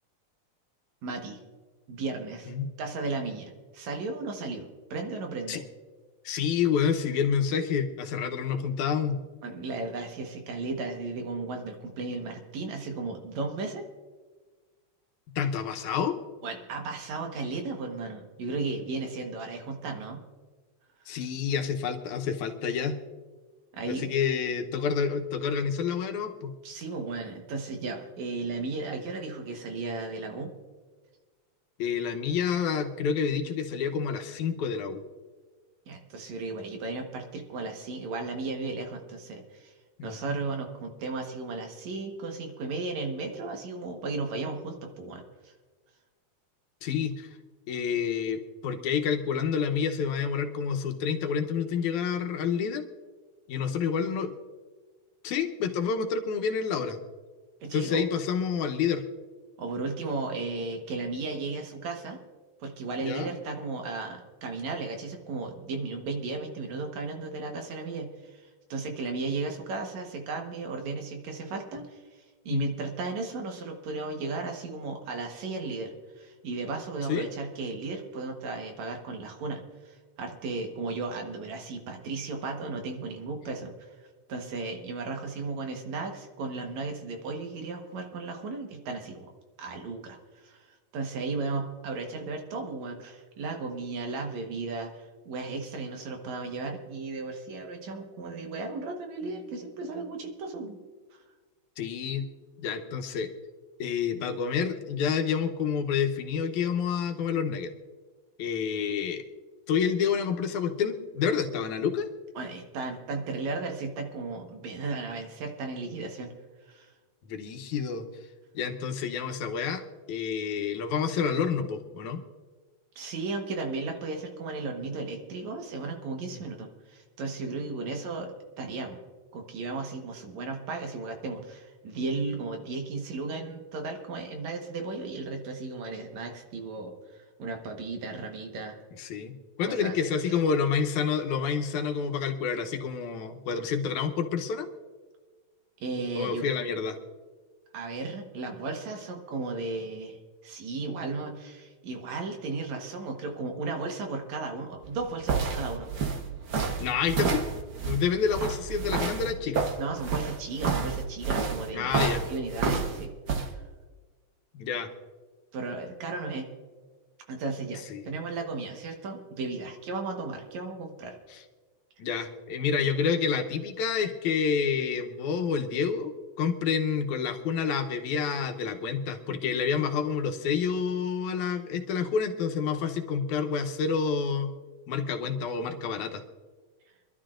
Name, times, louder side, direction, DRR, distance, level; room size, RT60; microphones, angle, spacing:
voice 1, 1.0-1.4 1.9-2.5 2.8-5.6 9.4-13.9 16.4-20.2 23.7-24.1 26.6-30.5 35.9-39.7 40.0-45.5 57.6-58.0 59.6-62.2 62.6-72.0 72.5-83.9 84.3-89.3 89.6-90.2 90.4-90.7 90.9-94.9 95.3-100.8 101.1-101.2 112.4-116.3 116.7-116.9 123.0-129.0 129.3-138.8 139.6-140.0 145.8-146.5 147.7-150.2 150.4-155.9 159.8-161.9 162.2-163.1 165.5-166.5 167.3-171.2, right 3 dB, 75° right, 3 dB, 2.6 m, -35 dB
voice 2, 6.2-9.2 15.4-16.2 21.1-23.0 23.9-26.5 31.8-35.0 40.0-40.2 46.8-47.3 47.7-52.9 53.5-54.3 55.2-57.0 57.7-59.0 63.0-63.3 72.5-72.6 77.1-77.3 101.8-102.2 102.6-103.3 103.8-107.7 108.4-109.2 109.7-112.1 117.3-118.0 118.6-119.8 120.1-122.2 126.3-126.4 139.0-139.3 139.6-144.7 146.2-147.0 156.8-157.4 157.8-159.6 161.7-162.2 164.5-164.9 167.9-168.0 171.3-171.4 172.0-184.5 184.9-186.2, left 6 dB, 85° left, 5 dB, 2.4 m, -28 dB
sound 1, 154.8-163.5, right 5 dB, 60° right, 1.1 m, -29 dB
25.5 x 12.0 x 2.5 m, 1.4 s
omnidirectional pair, 3.3 m